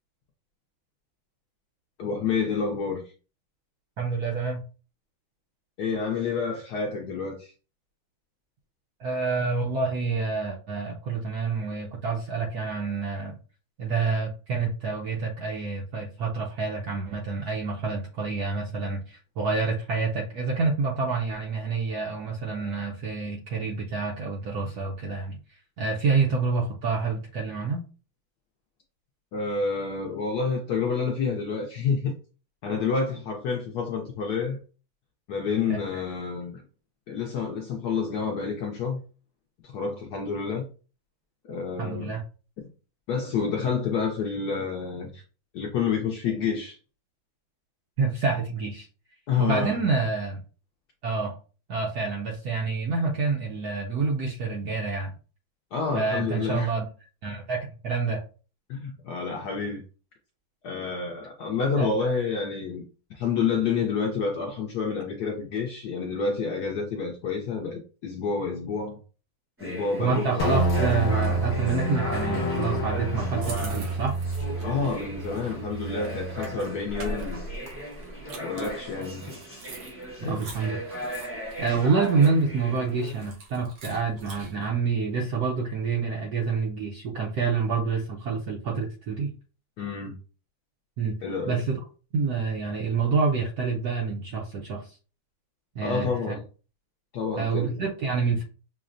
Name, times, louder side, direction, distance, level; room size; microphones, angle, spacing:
voice 1, 2.0-3.0 5.8-7.5 29.3-32.1 32.6-34.6 35.3-36.6 37.1-39.0 39.6-40.7 41.5-42.1 43.1-45.2 45.5-46.8 49.3-49.8 55.7-56.7 58.7-59.8 60.6-62.8 63.1-69.0 69.6-70.4 74.6-77.4 78.4-79.4 80.2-80.5 89.8-90.1 91.2-91.6 95.8-96.4 97.1-97.8, left 5 dB, 75° left, 0.9 m, -29 dB
voice 2, 4.0-4.6 9.0-13.4 13.8-25.4 25.8-27.8 35.7-35.8 41.8-42.2 48.0-48.9 49.4-50.4 51.0-51.4 51.7-55.1 55.9-56.8 57.2-58.2 61.8-61.9 70.0-74.2 80.2-80.8 81.6-89.3 91.0-91.2 91.5-91.8 92.1-94.9 95.7-96.3 97.4-98.4, right 4 dB, 70° right, 0.9 m, -27 dB
sound 1, 69.6-83.3, right 1 dB, 20° right, 0.3 m, -38 dB
sound 2, 70.4-76.9, right 1 dB, 35° left, 0.9 m, -29 dB
sound 3, 73.4-84.7, right 1 dB, 85° right, 2.0 m, -42 dB
5.7 x 2.1 x 2.5 m
omnidirectional pair, 2.3 m